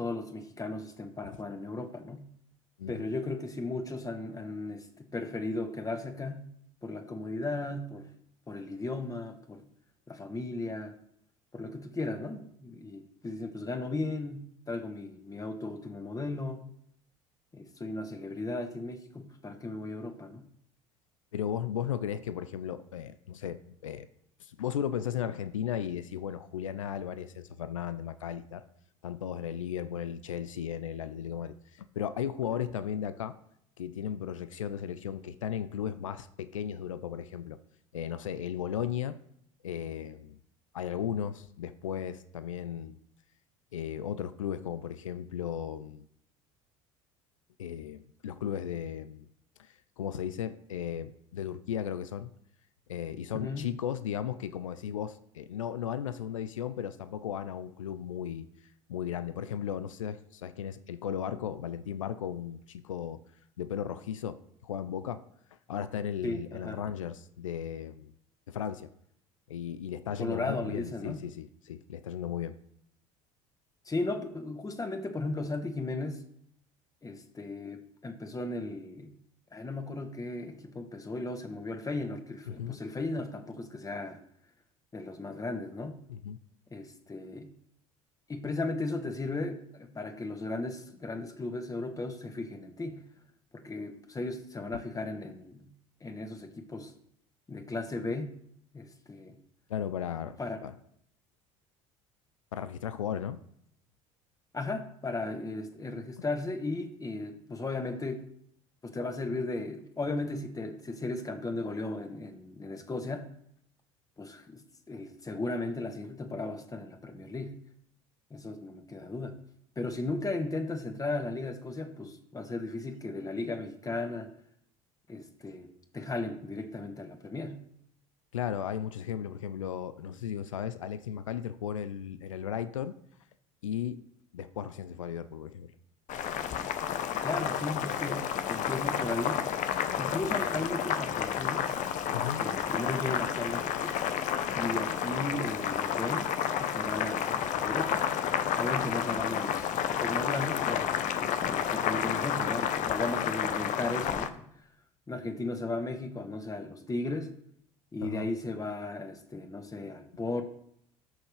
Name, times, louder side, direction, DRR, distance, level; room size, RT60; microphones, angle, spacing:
voice 1, 0.0-2.3 2.9-6.5 6.8-8.1 8.5-9.6 10.1-10.9 11.5-16.6 17.5-20.4 53.3-53.6 66.2-66.8 70.2-71.2 73.9-76.2 77.0-79.1 79.5-84.2 84.9-86.0 86.7-87.5 88.3-93.0 93.5-95.7 96.0-96.9 97.5-98.4 98.7-99.4 100.4-100.6 104.5-108.3 108.8-113.3 114.2-114.6 114.9-117.6 118.3-119.4 119.8-124.3 125.1-127.6 137.2-139.4 140.0-141.7 142.4-144.0 144.5-146.3 146.6-148.0 148.6-150.9 151.2-154.5 155.1-157.3 157.9-160.4, left 2 dB, 20° left, 5 dB, 1.9 m, -36 dB
voice 2, 21.3-24.1 24.4-28.6 29.0-33.4 33.8-37.6 37.9-39.2 39.6-40.4 40.7-43.0 43.7-46.1 47.6-49.3 49.6-49.7 50.0-52.3 52.9-58.5 58.9-63.2 63.6-65.2 65.7-68.1 68.5-68.9 69.5-72.6 82.5-82.8 86.1-86.4 99.7-100.4 100.6-100.7 102.5-103.4 128.3-132.9 133.6-134.0 134.3-135.7 142.1-142.5 158.0-158.3, left 9 dB, 80° left, 13 dB, 0.6 m, -35 dB
Boiling, 136.1-154.3, left 9 dB, 50° left, 0.9 m, -30 dB
18.5 x 6.5 x 3.4 m, 0.69 s
figure-of-eight pair, 65°, 17 cm